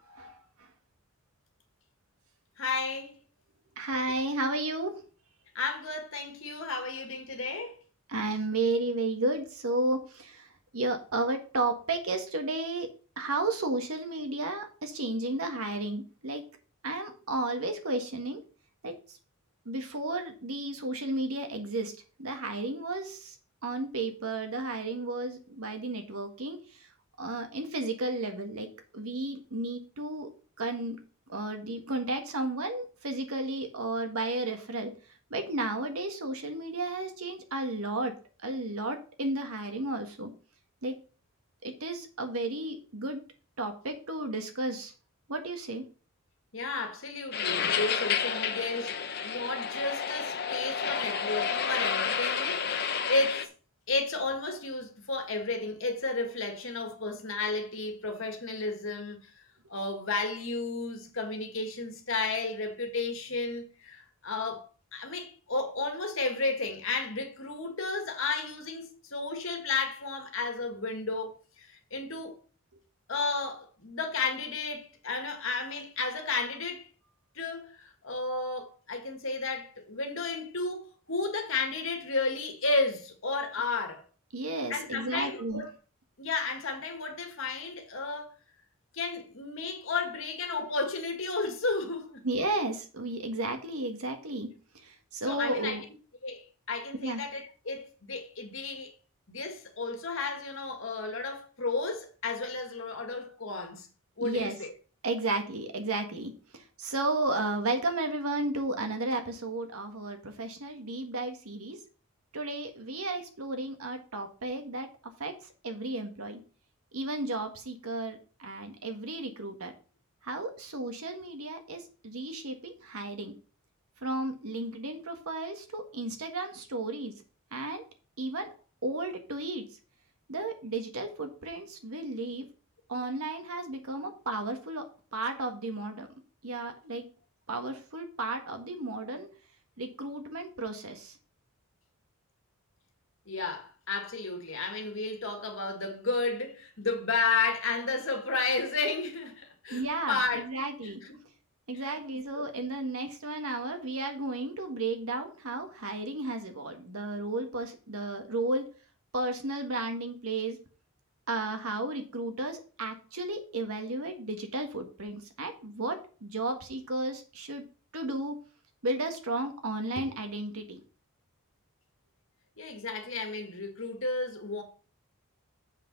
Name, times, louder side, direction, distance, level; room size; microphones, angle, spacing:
voice 1, 0.0-0.4 3.8-5.0 8.1-10.5 10.7-16.4 16.8-18.4 18.8-19.2 19.6-21.9 22.2-23.3 23.6-26.6 27.2-30.3 30.6-31.0 31.3-34.9 35.3-38.2 38.4-40.3 40.8-41.0 41.6-43.2 43.6-44.9 45.3-45.8 84.3-85.6 92.2-94.5 94.7-95.8 97.0-97.2 104.2-104.5 105.0-111.8 112.3-114.9 115.2-115.3 115.6-116.4 116.9-119.7 120.2-123.3 124.0-127.1 127.5-127.8 128.2-128.5 128.8-129.6 130.3-132.5 132.9-134.8 135.1-136.1 136.4-137.0 137.5-139.3 139.8-141.2 149.7-151.0 151.7-158.7 159.1-160.6 161.3-167.6 167.9-168.3 168.8-170.8, right 2 dB, 90° right, 1.7 m, -33 dB
voice 2, 2.6-3.2 5.6-7.8 46.5-49.0 49.2-53.5 53.9-59.3 59.7-72.4 73.1-76.9 77.4-84.0 84.7-85.7 86.2-88.3 88.9-92.2 95.3-95.8 96.2-98.9 99.3-103.9 104.2-104.7 143.3-150.5 150.8-151.2 152.4-152.5 172.6-174.6, left 3 dB, 70° left, 2.0 m, -33 dB
sound 1, 47.3-53.5, left 7 dB, 45° left, 0.8 m, -30 dB
7.3 x 5.9 x 5.4 m
head